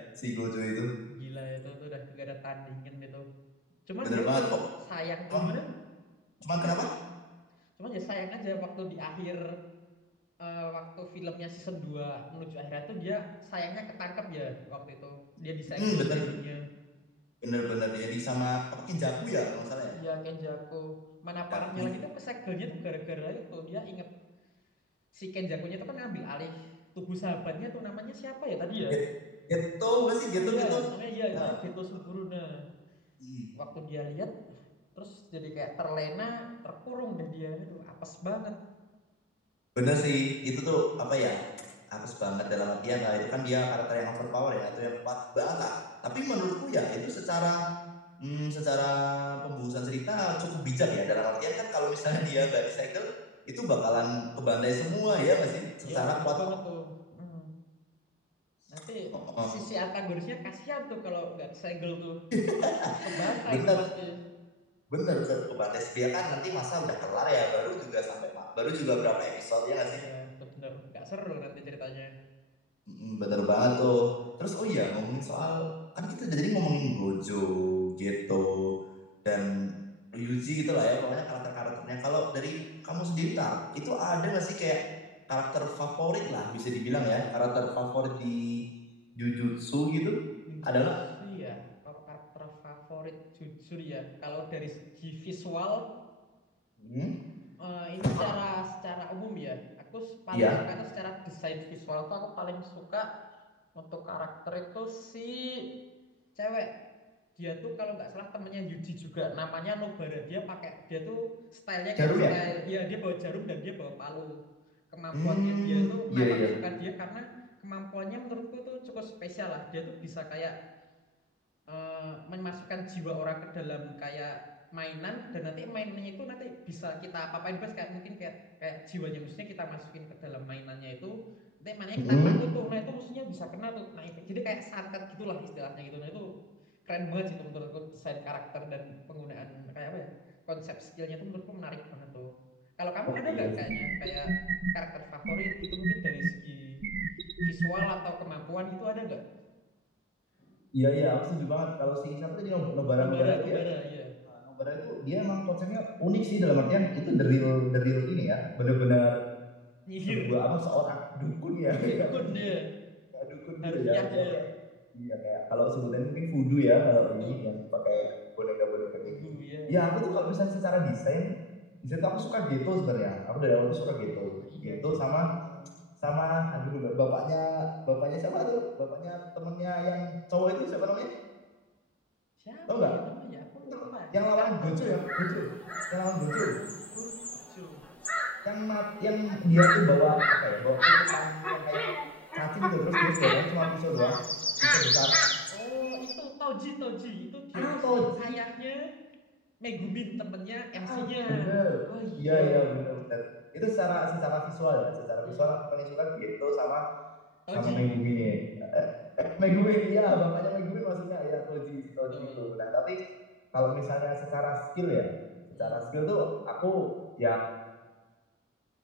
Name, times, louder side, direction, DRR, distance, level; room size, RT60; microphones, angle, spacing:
voice 1, 0.2-0.9 4.0-4.4 5.3-5.5 6.4-6.9 15.8-16.2 17.4-20.0 21.5-21.8 29.5-30.8 31.3-31.5 33.2-33.5 39.8-41.4 41.9-45.7 46.0-47.7 48.2-53.1 53.6-56.3 59.4-59.5 62.3-63.8 64.9-70.0 73.0-74.1 74.4-75.7 75.9-78.7 79.2-79.7 80.1-82.6 82.8-84.8 85.3-88.6 89.1-90.1 90.6-90.9 96.8-97.1 98.0-98.1 100.3-100.6 112.0-112.3 115.1-116.5 132.0-132.3 143.3-143.5 150.7-153.6 154.3-159.2 160.1-162.1 163.1-164.4 164.9-168.1 168.4-169.3 169.7-171.3 171.8-175.3 176.0-181.1 182.7-182.9 183.7-183.9 184.1-185.5 185.9-186.5 188.4-190.8 191.1-191.9 192.4-194.2 194.6-195.2 197.5-198.4 200.8-201.8 202.2-203.0 203.5-206.8 207.5-208.9 209.2-213.0 213.5-215.1 215.6-216.9 217.2-217.4, left 1 dB, 70° left, -4 dB, 2.5 m, -29 dB
voice 2, 1.1-3.3 3.9-4.6 4.9-5.7 7.8-9.6 10.4-16.7 19.9-21.0 21.2-24.1 25.1-29.0 30.3-32.7 33.5-34.6 35.0-38.5 55.8-57.5 58.7-62.2 63.0-64.2 69.9-70.3 70.6-72.2 90.5-90.9 91.2-95.9 97.6-99.6 99.9-103.2 103.7-105.7 106.4-106.7 107.4-111.3 111.7-114.4 114.9-117.3 117.6-120.6 121.7-124.5 124.7-128.4 128.6-131.2 131.6-136.3 136.9-140.1 140.5-142.4 142.8-144.3 144.7-146.8 147.4-149.2 153.0-154.1 159.9-160.4 161.9-162.7 163.6-164.5 167.2-167.5 169.1-169.8 173.9-175.7 182.5-185.1 186.2-187.2 187.5-187.9 195.5-198.9 199.6-202.8 205.2-205.6 207.5-208.0 211.8-212.5 215.5-215.9, left 1 dB, 50° left, 2 dB, 2.0 m, -38 dB
sound 1, 143.2-143.3 143.7-144.7 145.2-146.3 146.8-147.9, right 4 dB, 60° right, 0.6 m, -31 dB
sound 2, 185.1-185.4 185.7-187.4 188.0-188.4 188.6-188.7 189.3-189.8 190.2-190.5 190.8-192.1 192.3-193.7 194.0-196.1, left 1 dB, 10° left, 1.1 m, -27 dB
27.0 x 11.5 x 2.8 m, 1.2 s
head